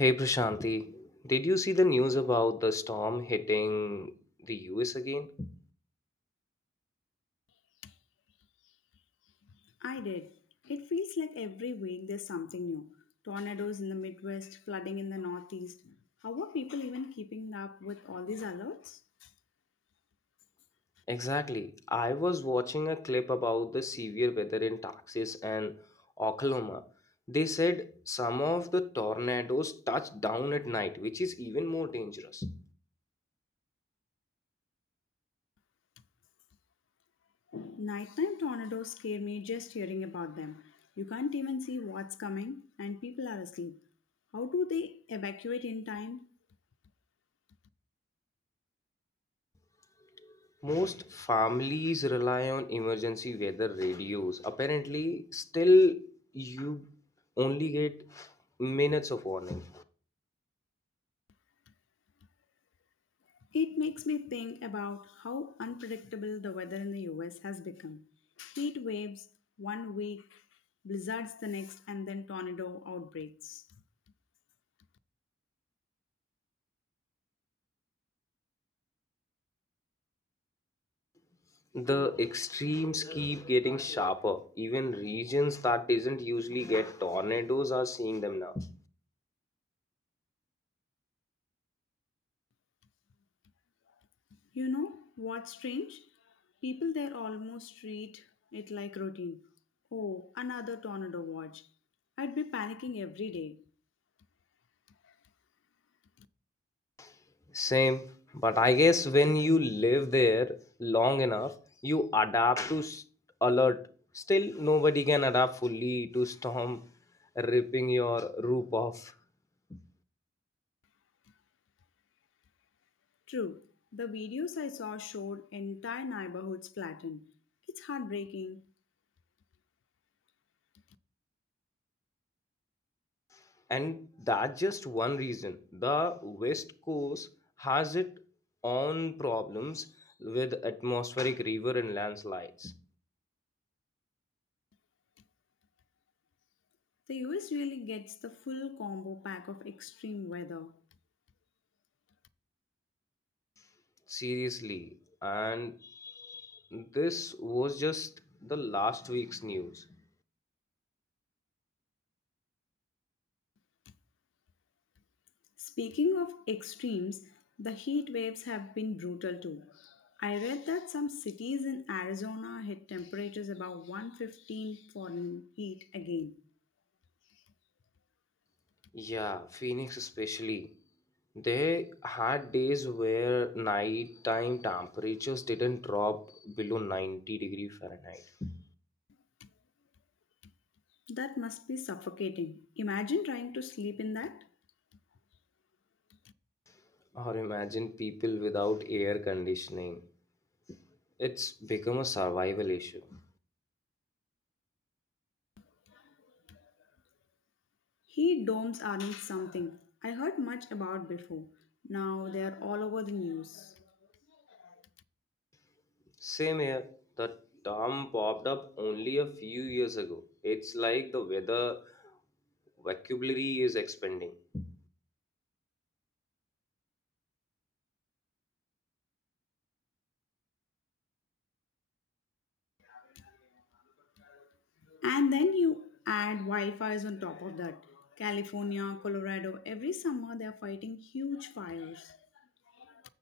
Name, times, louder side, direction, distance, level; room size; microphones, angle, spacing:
voice 1, 0.0-4.1 4.4-5.5 21.1-25.8 26.2-26.8 27.3-32.5 50.2-50.3 50.6-56.1 56.3-56.9 57.4-58.3 58.6-59.8 81.7-88.7 107.0-107.1 107.5-108.1 108.3-111.6 111.8-113.0 113.4-113.8 114.1-116.8 117.4-119.1 119.7-119.8 133.7-137.3 137.6-138.1 138.6-139.9 140.2-142.7 154.1-154.9 155.2-158.1 158.4-159.8 178.9-180.7 181.4-188.5 197.1-200.0 201.2-202.9 216.2-217.3 217.6-221.9 222.8-224.7, left 2 dB, 15° left, 0.6 m, -31 dB
voice 2, 9.8-10.3 10.6-12.9 13.2-15.9 16.2-19.3 37.5-43.8 44.3-46.3 63.5-68.0 68.4-69.2 69.6-70.4 70.8-73.6 94.5-96.1 96.6-98.2 98.5-99.4 99.9-101.7 102.2-103.6 123.3-123.6 123.9-127.2 127.7-128.6 147.1-150.8 165.6-167.3 167.6-176.3 189.4-189.5 191.1-194.5 205.9-206.1 206.5-206.6 208.1-211.5 211.8-213.8 214.3-214.8 232.9-233.3 234.2-234.5 234.8-242.2 242.8-243.0, left 5 dB, 85° left, 0.5 m, -36 dB
7.8 x 6.4 x 4.2 m
head